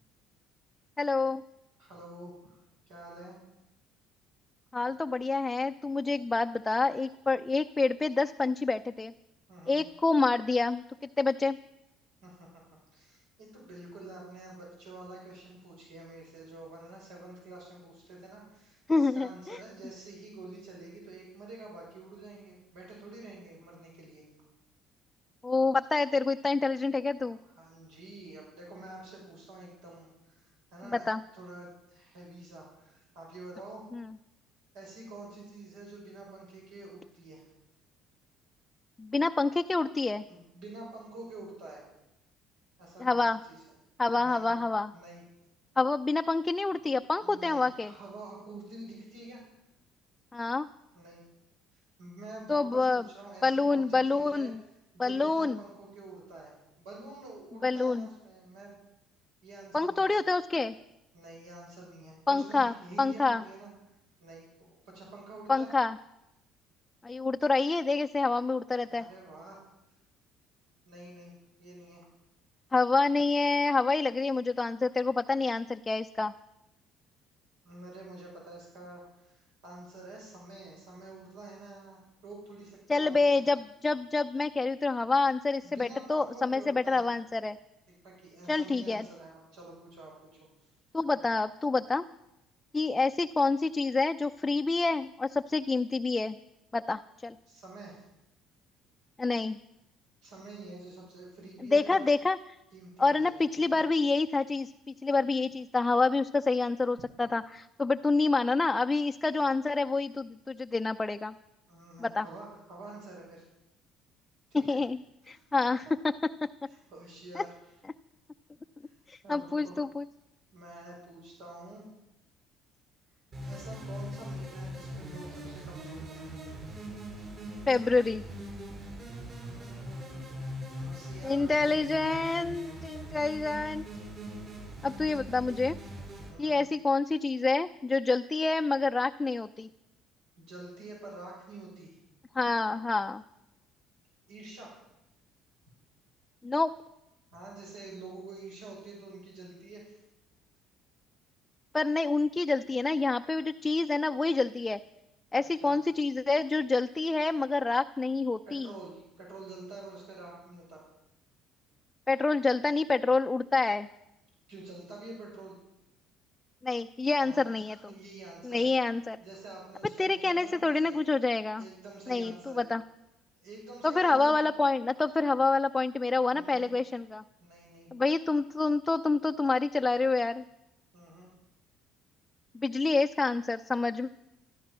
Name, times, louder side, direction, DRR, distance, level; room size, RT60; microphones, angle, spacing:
voice 1, 1.0-1.4 4.7-9.1 9.7-10.8 11.2-11.6 18.9-19.6 25.4-27.4 30.9-31.2 33.9-34.0 39.0-40.2 43.0-43.4 44.0-44.9 45.8-47.9 50.3-50.7 52.5-53.0 53.4-54.6 55.0-55.6 57.6-58.1 59.7-60.7 62.3-63.4 65.5-66.0 67.0-69.1 72.7-76.3 82.9-87.6 88.5-89.1 90.9-92.0 92.7-96.4 96.7-97.4 99.2-99.6 101.6-102.4 103.0-104.7 105.0-111.3 112.0-112.3 114.7-115.0 115.3-115.8 117.4-117.5 119.1-120.0 127.7-128.2 131.2-133.8 134.8-135.7 136.4-139.7 142.4-143.2 146.4-146.7 151.7-154.8 155.3-158.7 162.1-163.9 166.6-167.8 168.4-169.2 170.0-171.6 172.1-172.8 173.8-177.2 177.9-180.4 182.5-184.1, left 3 dB, 15° left, 6 dB, 0.5 m, -27 dB
voice 2, 1.8-2.6 2.9-3.4 9.5-9.8 12.2-12.6 12.9-24.2 27.3-31.1 31.3-33.9 34.7-37.5 40.3-41.8 42.8-43.6 44.2-44.5 44.9-45.2 47.2-49.4 50.9-51.2 52.0-54.5 54.9-58.7 59.4-60.2 61.1-63.7 64.2-64.5 64.9-65.8 68.9-69.6 70.9-71.3 71.6-72.0 77.6-83.5 85.6-87.1 87.9-90.5 97.5-98.0 100.2-102.0 102.7-103.6 111.7-113.5 114.5-114.8 115.2-115.4 115.8-115.9 116.7-117.5 119.2-119.8 120.5-121.8 123.4-126.3 129.4-130.3 130.7-131.7 136.3-136.7 140.4-142.0 144.3-144.8 147.3-150.0 155.4-155.8 158.5-160.8 164.5-165.6 167.2-168.7 169.2-171.1 171.6-172.6 173.4-174.4 176.3-176.8 177.4-177.9 180.9-181.3, right 2 dB, 85° right, -2 dB, 5.7 m, -48 dB
sound 1, 123.3-136.3, equal, 55° right, 7.3 m, -41 dB
15.0 x 13.0 x 6.1 m, 0.89 s
supercardioid pair, 90°, 0 cm